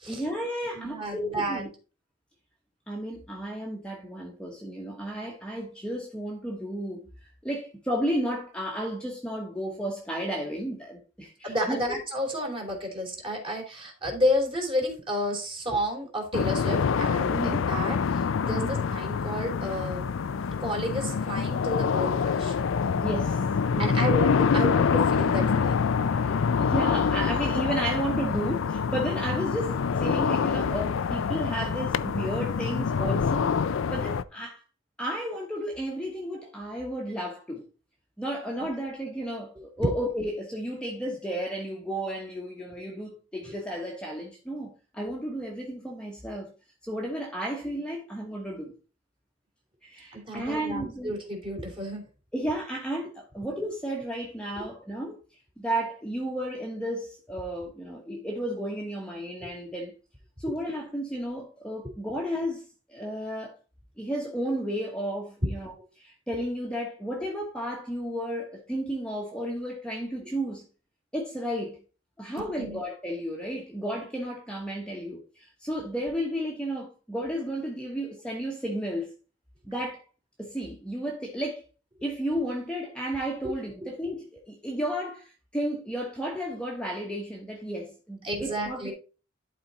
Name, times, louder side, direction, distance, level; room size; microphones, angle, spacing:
voice 1, 0.1-1.7 2.9-7.1 7.4-12.0 17.3-17.7 18.5-18.8 23.0-23.4 23.7-24.0 26.2-33.6 33.9-34.6 35.0-37.6 38.2-46.5 46.8-48.7 49.8-51.1 52.3-55.2 55.6-59.9 60.4-63.5 64.0-70.6 71.1-71.8 72.2-79.1 79.6-80.0 80.4-81.6 82.0-88.9, right 1 dB, 5° left, 1.3 m, -33 dB
voice 2, 0.7-1.6 11.4-20.1 20.6-22.5 23.8-25.9 43.4-43.5 50.1-52.0 59.4-59.5 69.3-69.4 72.5-72.8 83.4-83.5 88.2-88.9, equal, 30° right, 3.3 m, -31 dB
sound 1, 16.3-34.2, left 6 dB, 80° left, 0.4 m, -26 dB
11.5 x 4.4 x 4.1 m
head